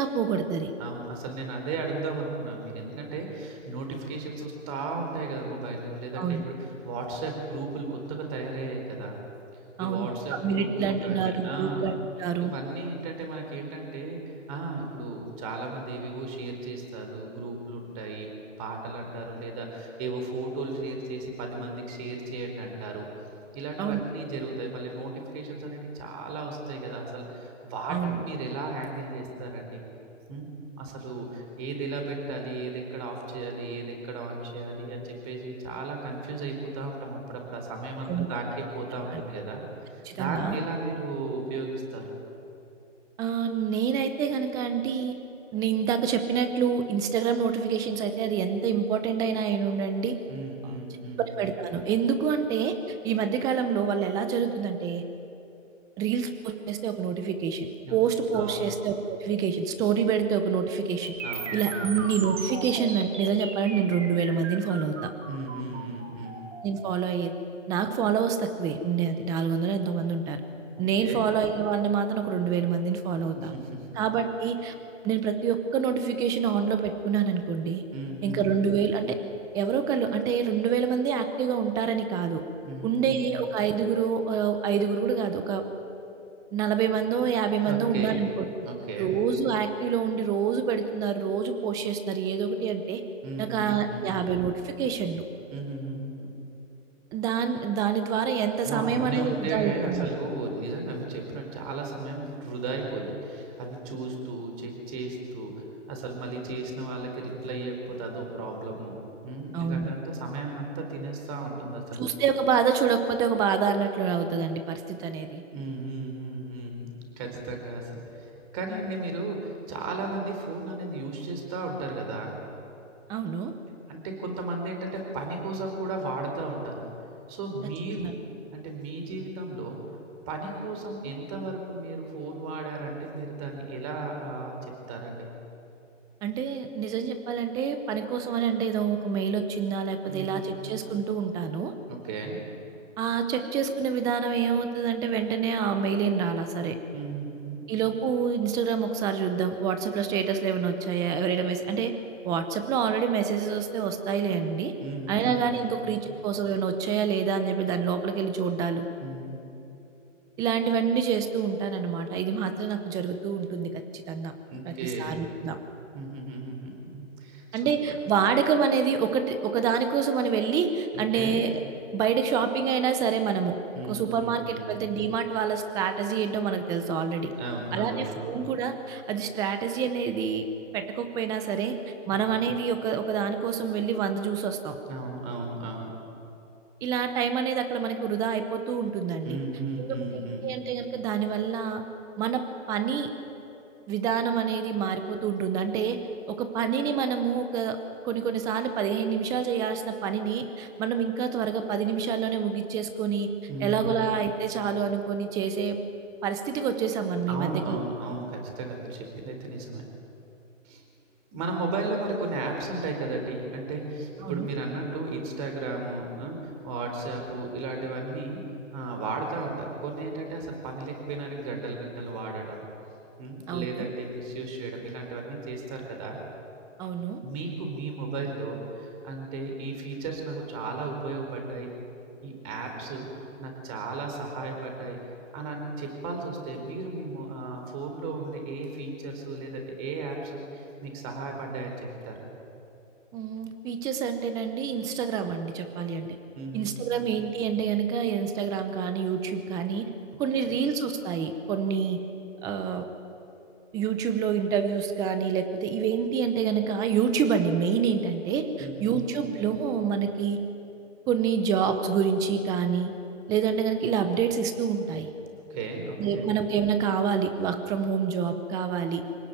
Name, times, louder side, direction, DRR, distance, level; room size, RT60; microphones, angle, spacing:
voice 1, 0.0-0.7 6.2-6.4 9.8-10.1 10.4-12.5 23.8-24.0 27.9-28.2 38.1-38.3 39.1-39.2 40.0-40.6 43.2-45.2 45.5-50.2 51.2-52.8 53.0-55.0 56.0-61.1 61.5-65.1 66.6-67.3 67.7-70.4 70.8-73.5 74.0-74.7 75.0-77.8 78.2-79.2 79.5-82.4 82.8-85.6 86.5-88.3 89.0-93.0 93.4-95.2 97.1-100.1 109.5-109.9 112.0-115.4 123.1-123.5 128.0-128.1 136.2-141.7 143.0-146.8 147.7-151.9 152.2-154.7 155.1-158.9 160.4-164.3 164.7-165.6 167.5-171.6 171.9-173.6 173.9-177.3 177.7-180.5 180.7-181.8 182.1-184.8 186.8-189.4 189.8-189.9 190.4-191.8 192.2-193.1 193.9-196.0 196.3-197.8 198.0-203.3 203.6-205.8 206.2-207.8 214.2-214.5 223.5-223.9 226.8-227.2 243.1-246.2 246.5-249.9 250.2-252.0 252.4-252.9 253.7-260.4 261.1-262.9 263.3-265.1 266.0-269.0, right 7 dB, 10° right, 9 dB, 0.8 m, -27 dB
voice 2, 0.8-9.2 9.8-11.9 12.4-14.2 14.5-18.3 18.6-23.1 23.5-29.9 30.3-30.5 30.8-42.2 50.3-51.3 57.8-58.0 58.3-58.7 61.2-61.9 65.3-66.4 70.8-71.2 73.3-74.0 77.9-78.6 82.7-83.4 87.6-88.3 88.6-89.1 93.2-94.2 95.5-96.3 98.6-105.5 105.9-112.1 115.5-122.4 123.9-126.8 127.3-128.2 128.5-129.8 130.3-135.3 140.1-140.6 141.9-142.4 146.9-147.7 154.8-155.8 156.0-156.2 159.0-159.5 164.5-165.2 165.9-167.7 170.9-171.4 173.7-174.8 177.4-178.4 184.9-185.9 189.2-190.5 203.5-204.0 207.3-209.8 210.6-210.8 211.3-218.4 218.7-222.6 223.2-226.2 227.2-231.7 232.2-235.0 235.3-242.3 246.3-247.0 250.3-250.5 258.6-259.4 265.5-266.3, right 3 dB, 25° right, 3 dB, 4.4 m, -35 dB
sound 1, 61.0-69.0, right 4 dB, 65° right, 3.2 m, -38 dB
25.5 x 18.0 x 9.3 m, 2.9 s
hypercardioid pair, 155°, 38 cm